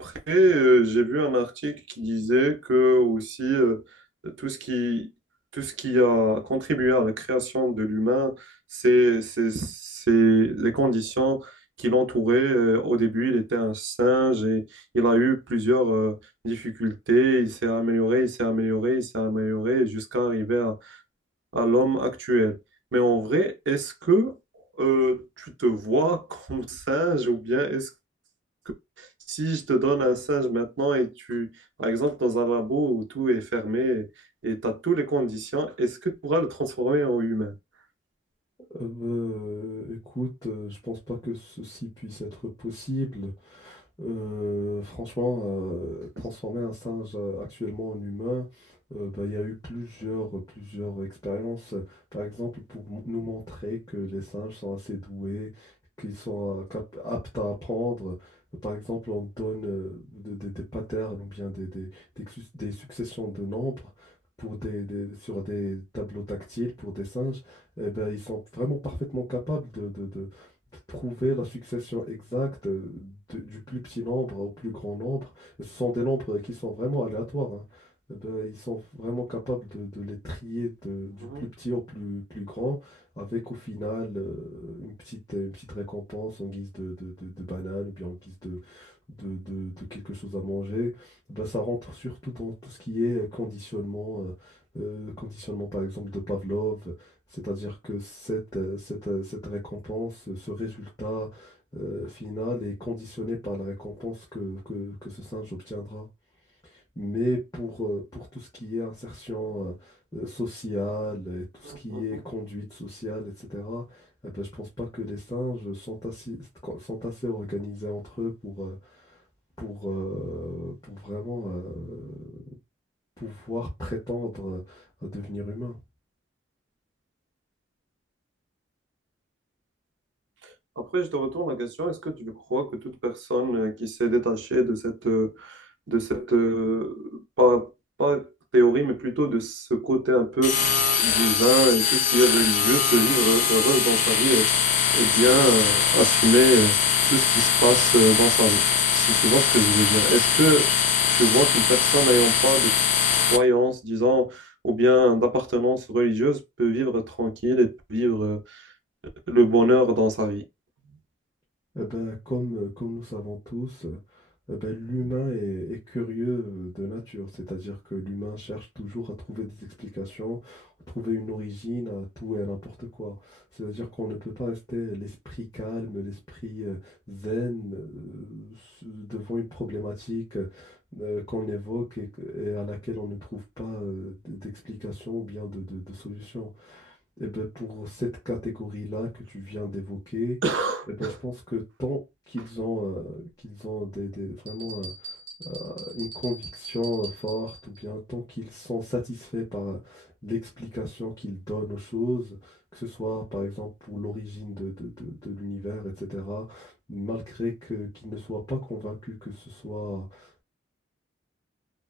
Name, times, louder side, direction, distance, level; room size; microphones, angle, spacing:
voice 1, 0.0-3.8 4.2-5.1 5.5-8.4 8.7-11.5 11.8-14.6 14.9-16.2 16.4-20.8 21.5-22.6 22.9-24.3 24.8-27.9 29.0-31.5 31.8-34.1 34.4-37.5 81.2-81.5 111.6-112.2 130.8-135.6 135.9-137.7 138.0-138.3 138.5-140.7 141.0-144.5 144.9-148.6 148.9-150.8 151.1-152.7 153.2-158.6 159.3-160.4 190.4-191.1, right 1 dB, 70° right, 0.6 m, -23 dB
voice 2, 38.7-55.7 56.0-58.4 58.6-64.1 64.4-70.5 70.9-106.1 106.7-119.2 119.6-122.4 123.2-125.8 161.7-190.4 190.9-195.1 195.4-210.4, left 1 dB, 20° left, 0.8 m, -33 dB
sound 1, 140.4-153.4, left 7 dB, 40° left, 0.3 m, -21 dB
sound 2, 194.5-197.8, right 3 dB, 30° right, 0.6 m, -41 dB
2.5 x 2.2 x 2.3 m
head